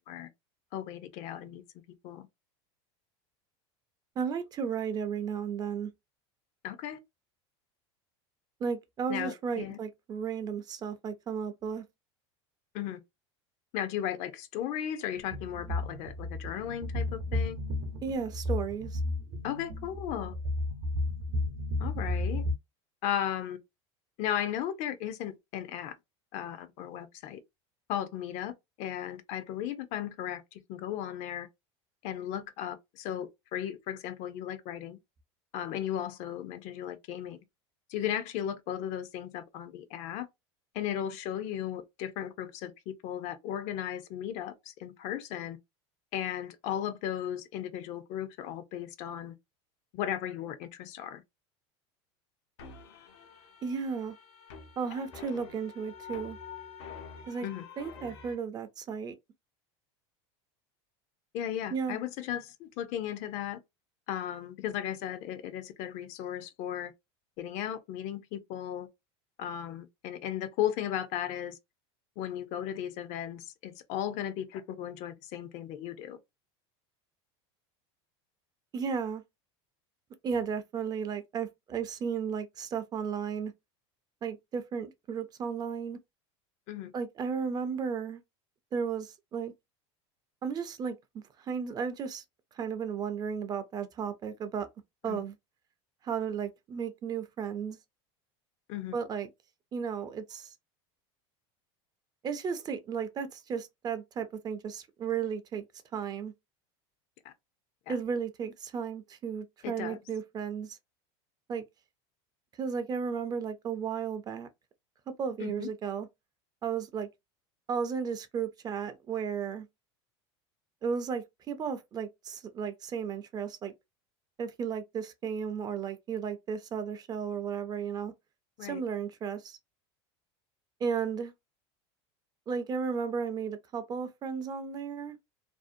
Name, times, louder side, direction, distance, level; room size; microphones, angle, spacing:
voice 1, 0.7-1.6 2.0-2.3 6.6-7.0 9.1-9.8 12.7-13.0 13.7-17.6 19.4-20.4 21.8-22.4 23.0-23.6 24.2-25.9 26.3-27.4 27.9-28.5 28.8-31.5 32.0-35.0 35.5-37.4 37.9-40.3 40.7-45.6 46.1-49.4 49.9-51.2 57.4-57.6 61.3-63.6 64.1-66.9 67.4-68.9 69.4-71.6 72.2-76.2 86.7-86.9 95.0-95.2 98.7-99.0 107.2-107.3 107.9-108.0 109.6-110.0 115.4-115.7 128.6-128.8, left 10 dB, 55° left, 0.5 m, -36 dB
voice 2, 4.2-5.9 8.6-11.8 18.0-19.0 53.6-54.2 54.8-56.4 57.3-57.5 57.8-59.2 61.7-62.0 78.7-79.2 80.2-83.5 84.2-86.0 86.9-88.2 88.7-89.5 90.4-92.2 92.5-94.7 95.0-95.3 96.0-97.8 98.9-99.3 99.7-100.5 102.2-105.6 105.9-106.3 107.9-110.8 111.5-111.6 112.6-114.5 115.1-116.1 116.6-117.1 117.7-119.7 120.8-123.7 124.4-128.1 128.6-129.6 130.8-131.3 132.5-135.2, right 6 dB, 30° right, 0.4 m, -34 dB
sound 1, 15.1-22.5, left 1 dB, 65° right, 0.7 m, -33 dB
sound 2, 52.6-58.3, left 6 dB, 85° left, 0.7 m, -47 dB
2.6 x 2.0 x 2.5 m
supercardioid pair, 120°, 14 cm